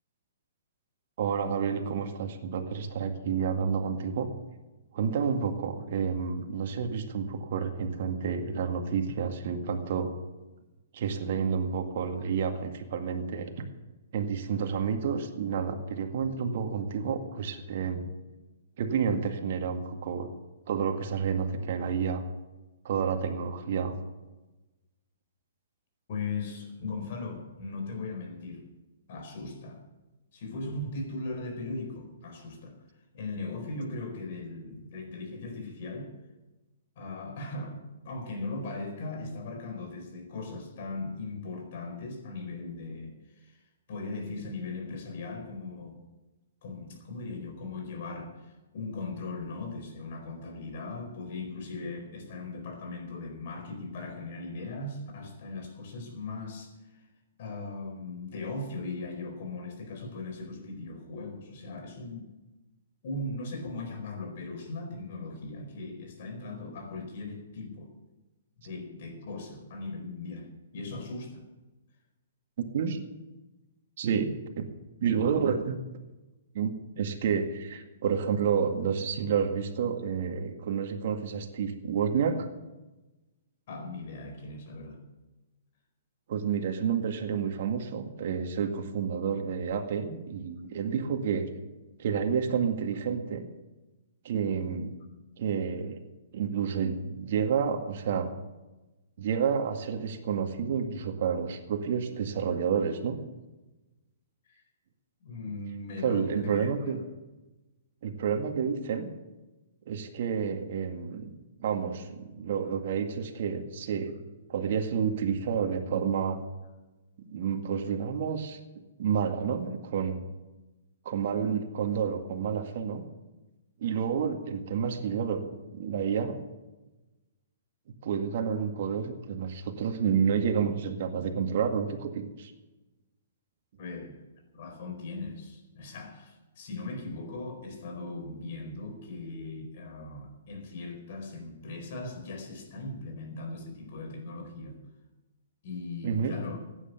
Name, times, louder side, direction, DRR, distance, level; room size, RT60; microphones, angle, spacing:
voice 1, 1.2-4.3 4.9-10.1 10.9-13.5 14.1-18.1 18.8-20.3 20.7-22.2 22.8-23.9 72.7-73.0 74.0-74.6 75.0-75.8 76.5-76.7 77.0-82.5 86.3-91.5 92.0-93.4 94.2-95.0 95.4-96.0 96.3-98.3 99.2-103.2 106.0-107.0 108.0-109.1 109.9-111.3 111.6-114.2 114.5-116.4 117.3-118.6 119.0-120.2 121.1-123.0 123.8-126.4 128.0-132.5 146.0-146.3, right 7 dB, 55° right, 4 dB, 2.0 m, -29 dB
voice 2, 26.1-28.7 29.1-29.8 30.3-32.8 33.1-36.1 37.0-43.6 43.9-45.9 46.6-57.1 57.4-62.3 63.0-67.9 68.6-71.5 83.7-85.0 104.5-104.6 105.2-107.0 117.2-117.4 133.8-134.2 134.5-144.8 145.6-146.6, left 3 dB, 55° left, 4 dB, 4.4 m, -38 dB
15.5 x 9.9 x 6.8 m, 1.1 s
hypercardioid pair, 125°, 0 cm